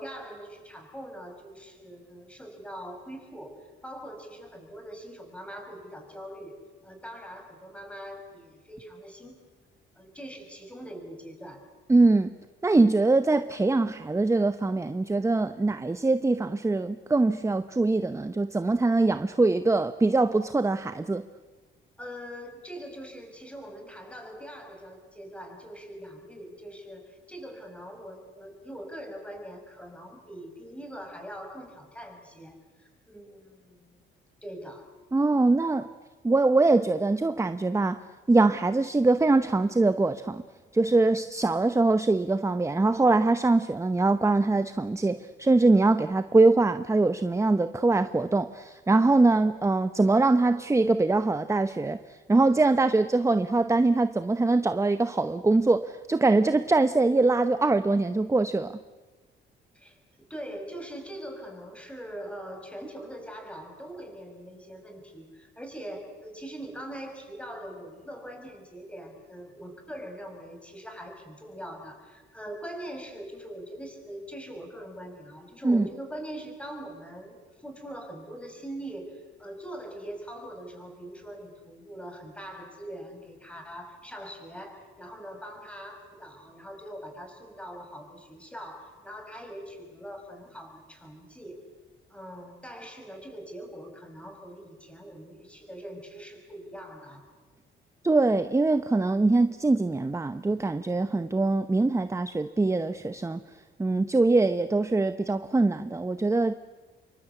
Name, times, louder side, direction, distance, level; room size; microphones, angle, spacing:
voice 1, 0.0-6.6 6.8-9.4 10.0-11.6 22.0-34.0 34.4-34.9 59.7-91.6 92.1-97.3, equal, 5° left, 6.6 m, -42 dB
voice 2, 11.9-12.4 12.6-21.2 35.1-35.9 36.2-38.0 38.3-40.4 40.7-58.8 75.6-75.9 98.0-103.4 103.8-106.5, right 3 dB, 15° right, 0.9 m, -23 dB
27.5 x 24.0 x 8.4 m
cardioid pair, 90°, 20 cm